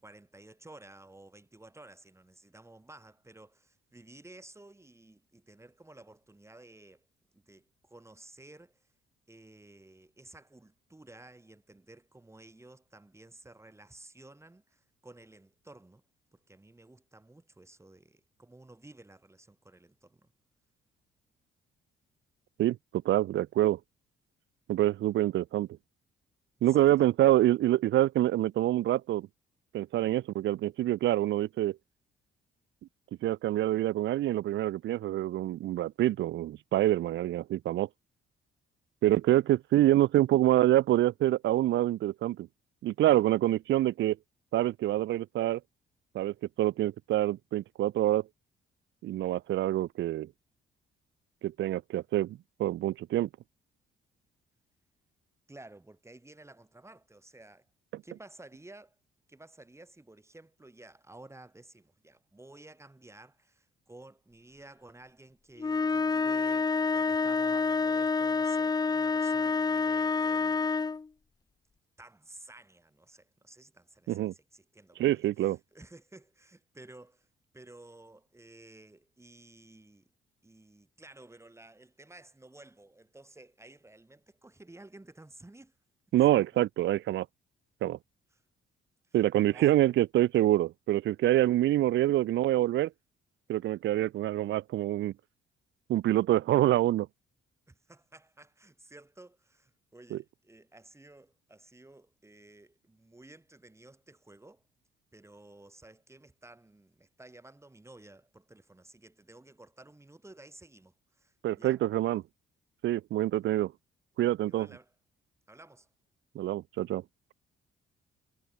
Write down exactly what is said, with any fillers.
cuarenta y ocho horas o veinticuatro horas, si no necesitamos más, pero vivir eso y, y tener como la oportunidad de, de conocer eh, esa cultura y entender cómo ellos también se relacionan con el entorno, porque a mí me gusta mucho eso de cómo uno vive la relación con el entorno. Sí, total, de acuerdo. Me parece súper interesante. Nunca lo había pensado, y, y, y sabes que me, me tomó un rato pensar en eso, porque al principio, claro, uno dice, quisieras cambiar de vida con alguien, y lo primero que piensas es un, un Brad Pitt, un Spider-Man, alguien así famoso. Pero creo que sí, yéndose un poco más allá, podría ser aún más interesante. Y claro, con la condición de que sabes que vas a regresar, sabes que solo tienes que estar veinticuatro horas, y no va a ser algo que, que tengas que hacer por mucho tiempo. Claro, porque ahí viene la contraparte, o sea, ¿qué pasaría, qué pasaría si, por ejemplo, ya, ahora decimos, ya, voy a cambiar con mi vida con alguien que, que vive, ya que estamos hablando de esto, no sé, una persona que vive en Tanzania, no sé, no sé si Tanzania uh-huh. sigue existiendo. Sí, sí, claro. pero, pero, eh, y... Y claro, pero la, el tema es no vuelvo. Entonces, ¿ahí realmente escogería a alguien de Tanzania? No, exacto, ahí jamás, jamás. Sí, la condición oh. es que estoy seguro. Pero si es que hay algún mínimo riesgo de que no voy a volver, creo que me quedaría con algo más como un, un piloto de Fórmula uno. ¿Cierto? Oye, sí. eh, ha sido, ha sido eh, muy entretenido este juego. Pero, ¿sabes qué? Me están, me está llamando mi novia por teléfono, así que te tengo que cortar un minuto y de ahí seguimos. Perfecto, ¿ya? Germán. Sí, muy entretenido. Cuídate entonces. Hablamos. Hablamos. Chao, chao.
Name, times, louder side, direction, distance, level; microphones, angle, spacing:
voice 1, 0.0-7.1 7.3-8.9 9.3-16.0 16.3-20.3 26.6-27.1 55.5-57.7 58.0-59.0 59.3-70.6 72.0-77.3 77.5-80.1 80.4-85.7 86.5-86.6 88.3-88.4 89.1-89.2 89.5-89.8 97.7-104.6 105.1-111.8 113.3-113.4 114.5-114.9 115.5-115.9, right 2 dB, 15° right, 6.9 m, -54 dB
voice 2, 22.6-23.8 24.7-25.7 26.6-29.3 29.7-31.8 33.2-37.9 39.0-42.5 42.8-44.2 44.5-45.6 46.1-48.2 49.0-50.3 51.4-53.3 74.1-74.3 75.0-75.6 86.1-87.3 87.8-88.0 89.1-92.9 93.5-95.1 95.9-97.1 100.1-100.2 111.4-112.2 112.8-113.7 114.2-114.7 116.3-117.0, right 14 dB, 70° right, 0.6 m, -26 dB
sound 1, 65.6-71.1, left 4 dB, 20° left, 0.6 m, -28 dB
cardioid pair, 90°, 20 cm